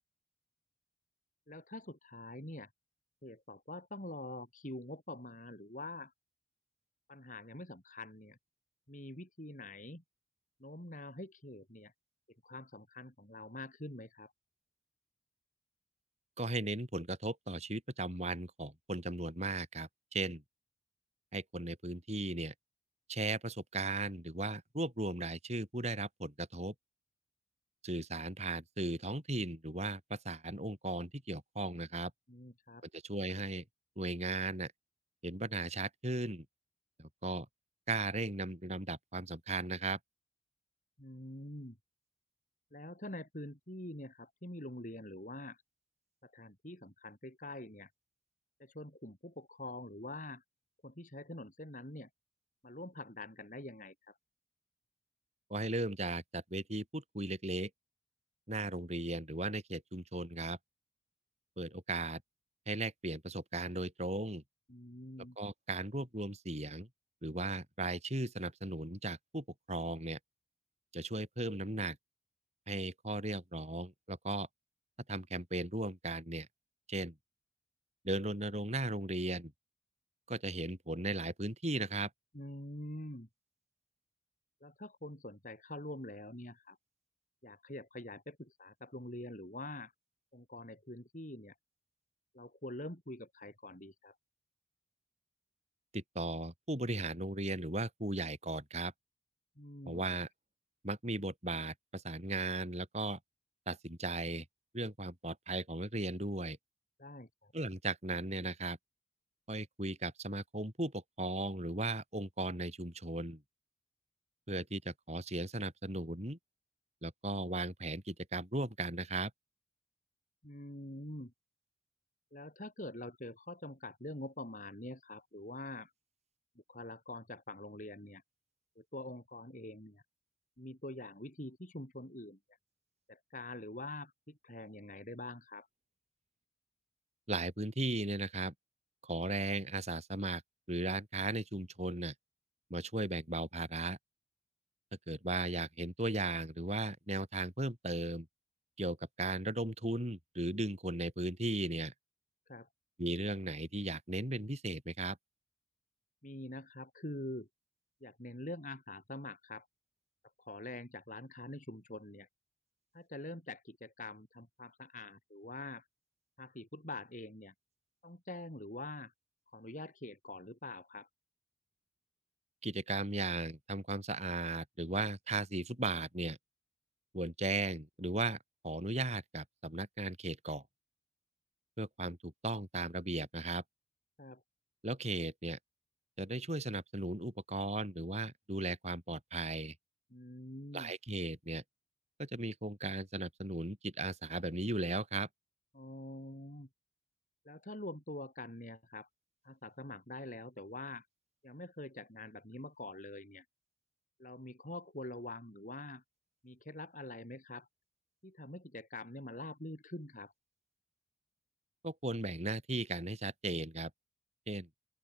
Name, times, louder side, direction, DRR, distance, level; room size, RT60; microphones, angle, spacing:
voice 1, 1.5-2.7 3.2-6.1 7.1-8.4 8.9-10.0 10.6-11.9 12.4-14.3 32.3-32.8 41.0-41.8 42.7-45.6 46.2-47.9 48.6-50.4 50.8-52.1 52.6-54.2 64.7-65.4 82.3-83.3 84.6-86.8 87.4-89.9 90.3-91.5 92.3-94.2 99.6-100.1 107.0-107.5 120.4-121.3 122.3-125.9 126.7-128.2 128.8-130.0 130.6-132.4 133.1-135.7 152.5-152.7 156.2-157.5 158.0-159.7 160.4-162.3 162.9-165.9 166.4-167.5 168.0-169.1 169.5-171.1 184.2-184.4 190.1-190.9 195.7-196.7 197.4-199.1 199.4-201.1 201.4-203.5 204.2-206.0 206.4-207.7 208.2-210.3, left 2 dB, 45° left, 4.7 m, -45 dB
voice 2, 16.4-20.4 21.3-22.5 23.1-26.7 27.8-32.1 32.9-33.6 34.0-34.7 35.2-36.5 37.0-37.5 37.9-40.0 55.5-57.7 58.5-60.6 61.6-62.2 62.7-64.4 65.4-66.9 67.2-70.2 70.9-72.0 72.7-74.5 75.1-76.5 76.9-77.1 78.0-79.5 80.3-82.1 95.9-98.9 99.9-100.3 100.8-103.2 103.7-104.5 104.7-106.6 107.5-108.8 109.5-113.4 114.5-116.4 117.0-119.3 137.3-138.5 139.0-140.4 140.7-142.1 142.7-144.0 145.1-148.3 148.8-151.9 153.0-155.2 172.6-176.4 177.1-178.4 178.6-180.6 181.8-183.6 184.8-185.6 186.2-189.7 190.7-191.6 192.2-195.3 211.8-213.9 214.5-214.7, right 2 dB, 35° right, 7.2 m, -37 dB
open air
head